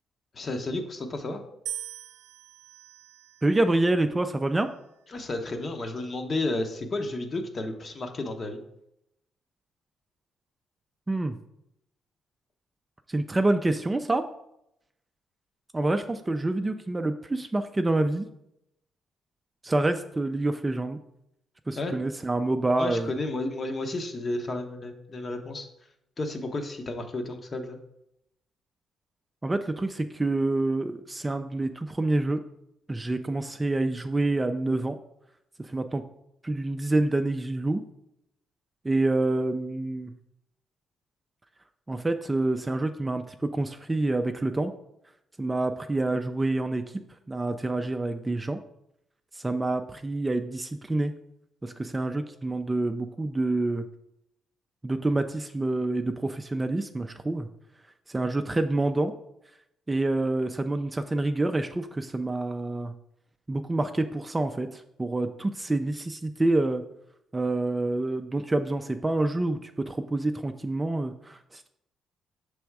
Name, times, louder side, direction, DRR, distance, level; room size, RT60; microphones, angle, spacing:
voice 1, 0.3-1.4 5.1-8.6 21.7-21.9 22.8-25.7 26.2-27.8, left 2 dB, 40° left, 5 dB, 0.9 m, -32 dB
sound 1, 1.7-3.9 4.7-5.2, right 11 dB, 85° right, 0.4 m, -42 dB
voice 2, 3.4-4.7 11.1-11.4 13.1-14.2 15.7-18.3 19.6-21.0 21.7-23.1 29.4-32.4 32.9-35.0 35.6-36.0 36.4-37.8 38.8-40.1 41.9-44.7 45.4-46.8 47.3-48.6 49.3-51.1 51.6-53.8 54.8-57.5 58.1-59.1 59.9-62.9 63.5-66.8 67.3-71.7, right 2 dB, 20° right, 7 dB, 0.4 m, -27 dB
6.2 x 3.4 x 4.7 m, 0.80 s
cardioid pair, 90°, 0 cm